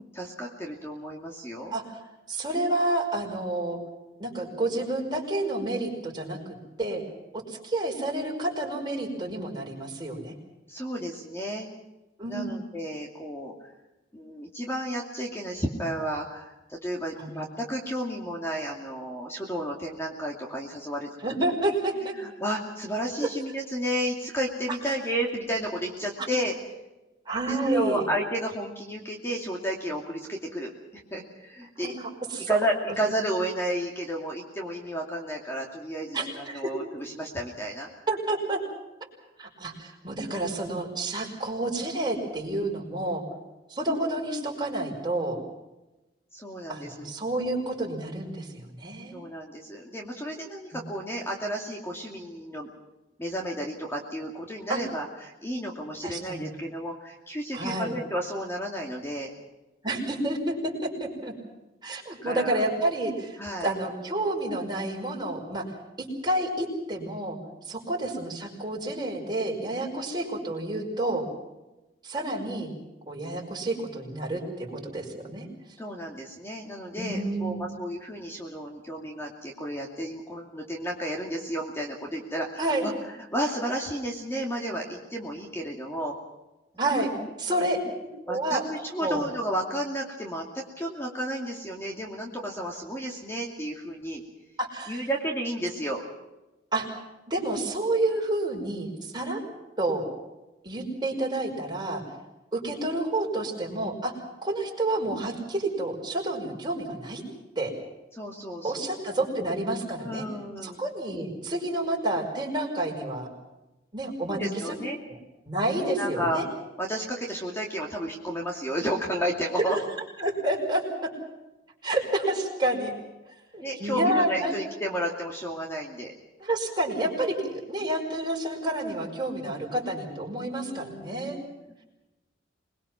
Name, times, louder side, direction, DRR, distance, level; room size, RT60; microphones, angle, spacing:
voice 1, 0.1-1.7 10.7-11.7 12.3-13.7 14.1-21.1 21.6-21.7 22.2-26.5 27.5-30.7 31.1-31.9 32.5-38.1 46.3-47.1 49.1-52.7 53.2-59.3 62.2-62.6 63.4-63.7 75.8-82.9 83.3-86.2 87.1-87.3 88.3-94.2 94.9-96.0 108.1-108.8 110.0-110.8 114.3-115.0 115.8-116.4 116.8-119.8 123.6-126.1 130.6-131.4, equal, 15° left, 0 dB, 2.6 m, -32 dB
voice 2, 2.3-3.8 4.2-6.4 6.8-7.0 7.3-10.4 12.2-12.5 17.2-17.4 21.2-22.1 23.2-23.3 26.2-26.3 27.3-28.1 31.8-32.5 36.1-36.7 38.1-38.6 39.4-43.2 43.7-45.4 46.7-49.1 50.7-50.8 54.7-54.8 56.0-56.5 57.5-57.9 59.8-61.3 61.8-65.7 66.0-67.4 67.6-71.3 72.0-72.7 73.1-75.5 77.0-77.7 82.6-82.9 86.8-87.1 87.4-88.6 89.0-89.2 94.6-95.0 96.7-96.9 97.3-99.4 99.8-100.0 100.6-102.0 102.5-104.1 104.4-107.2 107.6-107.7 108.6-110.3 110.6-113.3 113.9-114.8 115.5-116.4 119.6-119.7 120.2-121.1 121.8-122.9 123.3-124.6 126.4-131.4, right 1 dB, 25° right, 0 dB, 5.6 m, -29 dB
26.5 x 21.5 x 6.0 m, 1.0 s
head